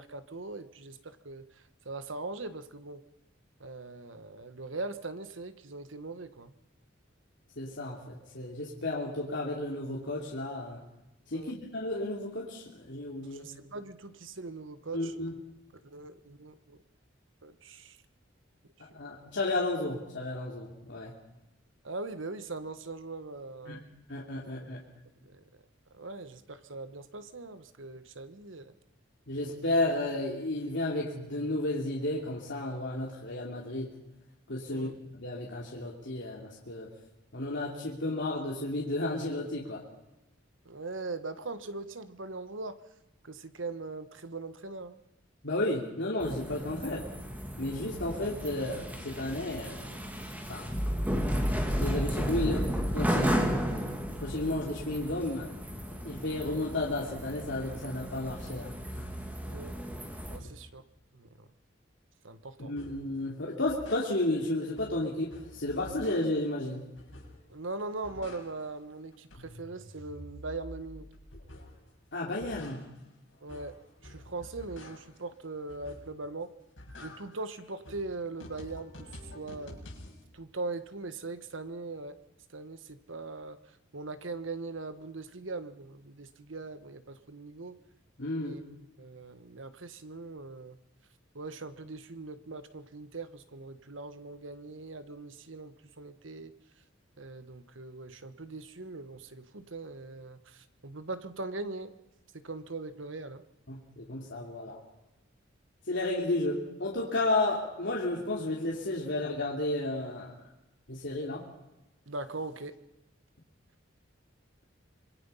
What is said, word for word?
mercato et puis j'espère que ça va s'arranger parce que bon, euh, le Real cette année, c'est vrai qu'ils ont été mauvais, quoi. C'est ça, en fait. C'est- J'espère, en tout cas, avec le nouveau coach, là. euh, C'est qui Mm. déjà le, le nouveau coach? J'ai Je oublié. sais pas du tout qui c'est le nouveau coach. Hum, Le nouveau coach. hum. Ah, Xavi Alonso. Xavi Alonso, ouais. Ah oui, bah oui, c'est un ancien joueur. euh, Hum, hum, hum, hum. mais, ouais, j'espère que ça va bien se passer, hein, parce que Xavi. euh, J'espère euh, il vient avec de nouvelles idées, comme ça on voit un autre Real Madrid que celui mm. qu'il y avait avec Ancelotti, euh, parce que on en a un petit peu marre de celui de Ancelotti, quoi. Ouais, bah après Ancelotti, on peut pas lui en vouloir, parce que c'est quand même un très bon entraîneur, hein. Bah oui, non, non, c'est pas le contraire. Mais juste en fait, euh, cette année, quand il mange des chewing-gums, il fait une remontada. Cette année, ça ça n'a pas marché. Ouais, c'est sûr, mais bon, c'est important. Hum, toi, toi tu, tu- c'est quoi ton équipe? C'est le Barça, j'ai- j'ai- j'imagine. Non, non, non, moi, là, ma- mon équipe préférée, c'est le Bayern de Munich. Ah, Bayern. Ouais, je suis français, mais je supporte euh, un club allemand. J'ai tout le temps supporté euh, le Bayern, que ce soit euh, tout le temps et tout, mais c'est vrai que cette année, ouais, cette année, c'est pas. Bon, on a quand même gagné la Bundesliga, mais bon, la Bundesliga, bon, il n'y a pas trop de niveau. Mais, Hmm. euh, mais après, sinon, euh, ouais, je suis un peu déçu de notre match contre l'Inter parce qu'on aurait pu largement le gagner. À domicile, en plus, on était. Euh, donc, euh, ouais, je suis un peu déçu, mais bon, c'est le foot, hein, euh, on peut pas tout le temps gagner. C'est comme toi avec le Real, hein. C'est comme ça, voilà. C'est les règles du jeu. En tout cas, moi, je, je pense que je vais te laisser. Je vais aller regarder euh, une série là. D'accord, ok.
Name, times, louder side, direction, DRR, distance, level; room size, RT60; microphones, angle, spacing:
voice 1, 0.0-1.4 1.8-3.0 3.6-6.5 11.3-11.5 13.2-15.1 15.8-16.8 17.4-18.0 21.8-23.8 25.3-25.4 25.9-28.7 34.7-34.9 40.6-42.8 43.2-45.0 59.5-59.7 60.3-60.8 61.1-61.3 62.2-62.7 67.5-71.1 73.4-73.8 74.0-76.5 77.0-79.1 79.3-79.8 80.3-82.2 82.5-83.6 83.9-87.8 88.3-88.6 89.0-90.8 91.3-96.5 97.2-101.9 102.4-103.4 112.1-112.7, right 3 dB, 75° right, 12 dB, 1.4 m, -41 dB
voice 2, 7.6-10.8 11.3-13.4 14.9-15.3 18.9-21.1 23.7-23.8 24.1-24.8 29.3-33.9 34.5-36.9 37.3-39.8 45.4-47.0 47.6-50.0 50.5-50.6 51.8-53.5 54.2-55.5 56.0-59.1 60.4-60.5 62.6-66.8 72.1-72.8 88.2-88.6 103.7-104.8 105.9-110.3 110.9-111.4, left 2 dB, 65° left, -3 dB, 3.0 m, -32 dB
sound 1, 46.2-60.4, equal, 10° right, 2.7 m, -33 dB
sound 2, 62.8-63.1 63.5-64.5 64.8-66.6 67.0-67.6 67.9-68.8 69.1-71.9 72.2-75.3 75.7-76.3 76.6-80.2, left 1 dB, 80° left, 6.3 m, -49 dB
26.0 x 23.0 x 5.7 m, 0.93 s
head